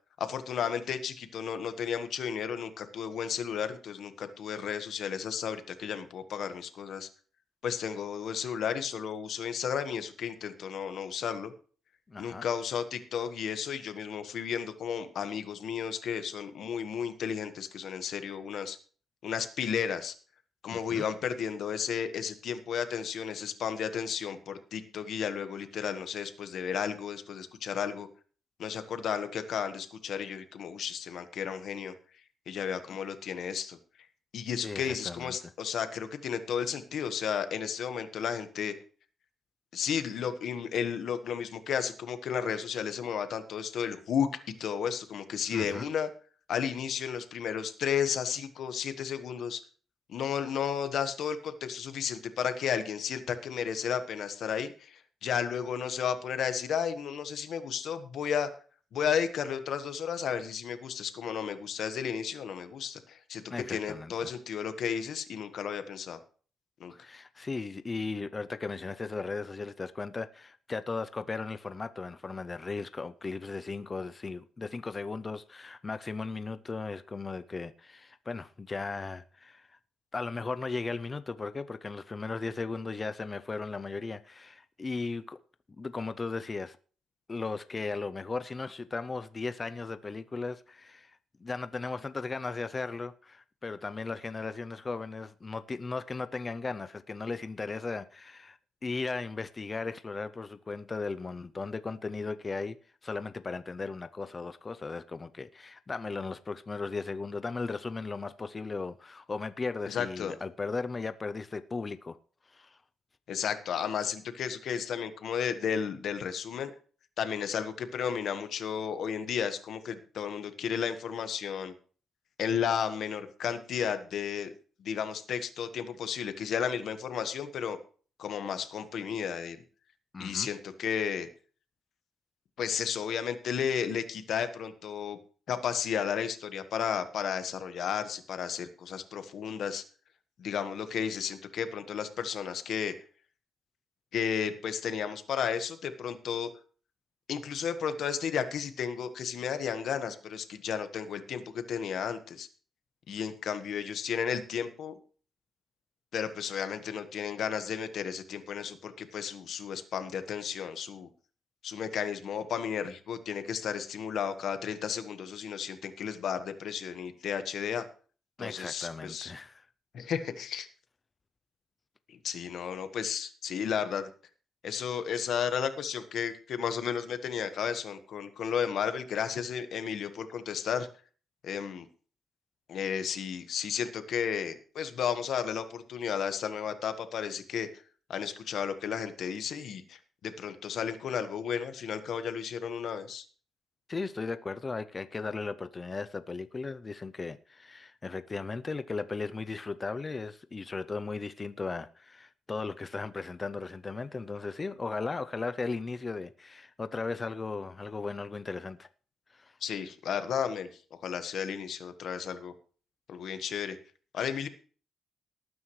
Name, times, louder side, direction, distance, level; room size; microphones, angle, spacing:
voice 1, 0.2-7.1 7.6-11.5 12.2-18.8 19.2-20.1 20.6-28.1 28.6-31.9 32.5-33.8 34.3-38.7 39.7-44.3 44.6-46.1 46.5-49.6 50.1-58.5 58.9-66.2 66.8-66.9 109.9-110.3 113.3-116.7 117.2-121.7 122.4-124.5 124.8-127.8 128.2-129.6 130.2-131.3 132.6-135.2 135.5-139.8 140.4-142.9 144.1-146.5 147.3-152.5 153.1-154.9 156.1-161.1 161.6-167.8 168.4-169.3 169.9-170.7 172.1-174.1 174.6-180.9 181.4-181.9 182.7-187.7 188.1-193.2 209.6-210.7 211.0-212.5 213.1-213.8 214.1-214.5, left 7 dB, 65° left, 1.4 m, -33 dB
voice 2, 12.1-12.4 20.7-21.1 32.9-33.0 34.6-35.3 45.5-45.9 63.5-64.3 66.9-79.7 80.1-85.4 85.8-86.8 87.3-102.8 103.0-112.2 112.5-112.8 130.1-130.5 168.4-169.6 193.9-208.9 209.3-209.6, left 4 dB, 25° left, 0.5 m, -36 dB
18.5 x 9.5 x 3.2 m
cardioid pair, 130°, 0 cm